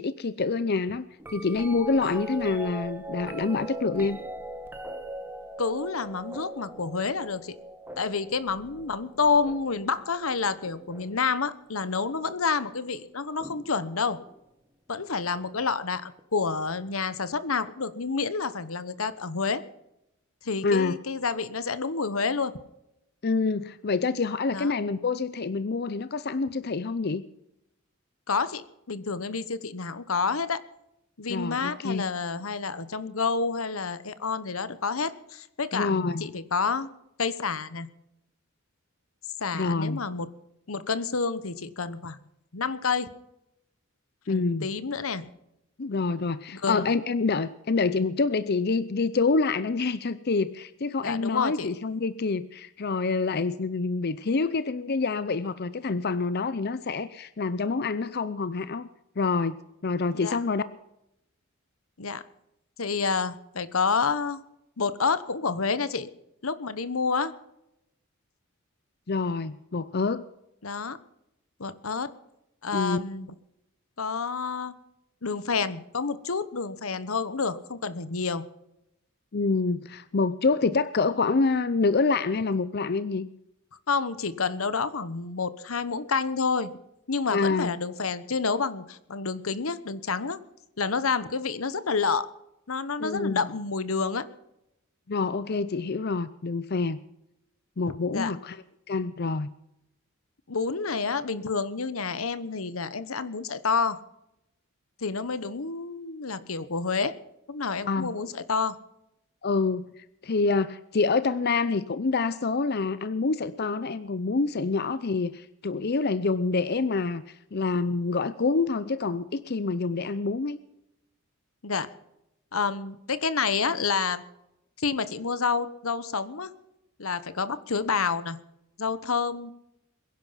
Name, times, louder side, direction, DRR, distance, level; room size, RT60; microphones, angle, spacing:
voice 1, 0.0-4.2 20.6-20.9 23.2-27.2 31.3-32.0 35.7-36.2 39.5-40.0 44.3-44.7 45.8-58.9 59.2-59.6 59.8-60.6 69.1-70.2 72.7-73.0 79.3-83.3 87.3-87.7 93.0-93.4 95.1-97.0 97.8-98.6 98.9-99.5 107.8-108.1 109.4-120.6, left 4 dB, 50° left, 14 dB, 0.6 m, -27 dB
sound 1, 1.2-11.3 12.2-12.7 13.4-14.4 16.2-16.3, right 1 dB, 10° right, 1.8 m, -41 dB
voice 2, 5.6-7.6 8.0-14.2 14.9-19.6 20.4-22.6 24.5-24.7 28.3-30.6 31.2-36.9 37.2-37.9 39.4-40.3 40.7-42.2 42.5-43.1 44.3-45.3 46.5-46.9 51.0-51.7 60.1-60.4 62.0-62.2 62.8-64.4 64.8-66.1 66.4-67.3 70.6-71.0 71.6-72.1 72.6-73.3 74.0-74.7 75.2-78.4 83.9-86.7 87.1-90.4 90.8-92.3 92.7-94.3 97.9-98.3 100.5-104.0 105.0-107.2 107.5-108.8 121.6-121.9 122.5-124.2 124.8-126.5 127.0-128.4 128.8-129.5, left 5 dB, 85° left, 14 dB, 1.1 m, -29 dB
22.0 x 10.5 x 5.8 m, 0.85 s
head